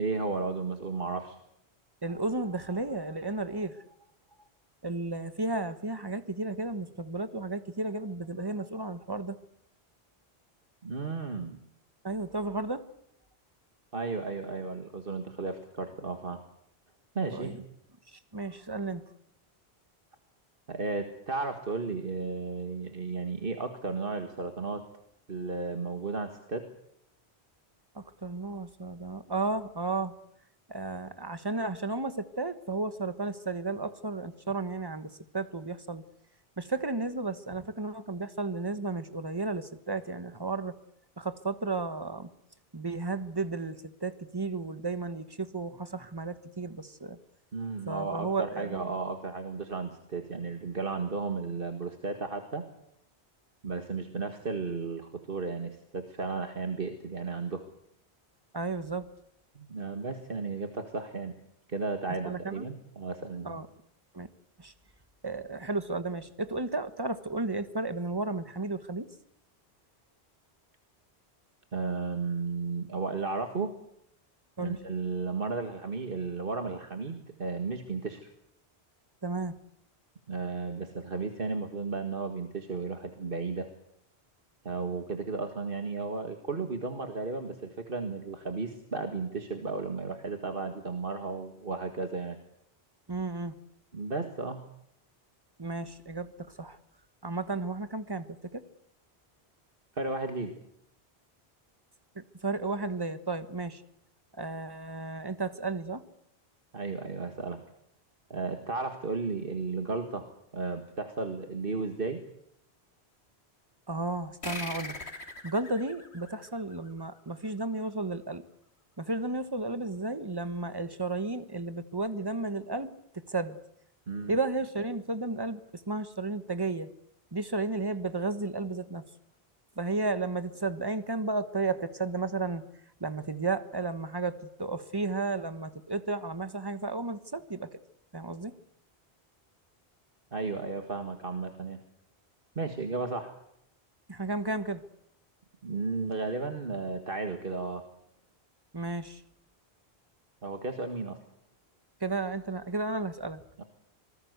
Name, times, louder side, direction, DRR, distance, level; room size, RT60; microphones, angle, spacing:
voice 1, 0.0-1.4 10.8-11.6 13.9-16.4 17.2-17.6 20.7-24.8 25.3-26.7 47.5-52.7 53.6-57.6 59.6-61.3 61.7-63.6 71.7-73.7 74.6-78.3 80.3-83.7 84.7-92.4 93.9-94.6 100.0-100.5 106.7-107.6 108.3-112.2 124.1-124.4 140.3-141.8 142.6-143.3 145.6-147.9 150.4-151.2 153.6-153.7, right 4 dB, 60° right, 6 dB, 2.0 m, -34 dB
voice 2, 2.0-3.8 4.8-9.4 12.0-12.8 17.3-17.6 18.1-19.0 27.9-30.1 30.7-36.0 36.6-40.7 41.2-42.3 42.7-47.2 47.9-48.9 58.5-59.1 62.2-62.7 63.4-63.7 64.1-64.3 64.6-64.7 65.2-69.1 74.6-74.7 79.2-79.5 93.1-93.5 95.6-96.8 97.2-98.3 98.5-98.6 102.1-103.8 104.4-106.0 113.9-114.9 115.4-118.4 119.0-122.9 123.3-123.6 124.3-125.6 125.9-126.9 127.3-129.0 129.8-132.6 133.0-137.7 138.1-138.5 144.1-144.8 148.7-149.2 152.0-153.4, right 3 dB, 25° right, 11 dB, 1.3 m, -33 dB
sound 1, 114.4-117.5, left 2 dB, 80° left, 3.1 m, -41 dB
26.5 x 19.5 x 8.1 m, 0.73 s
omnidirectional pair, 1.1 m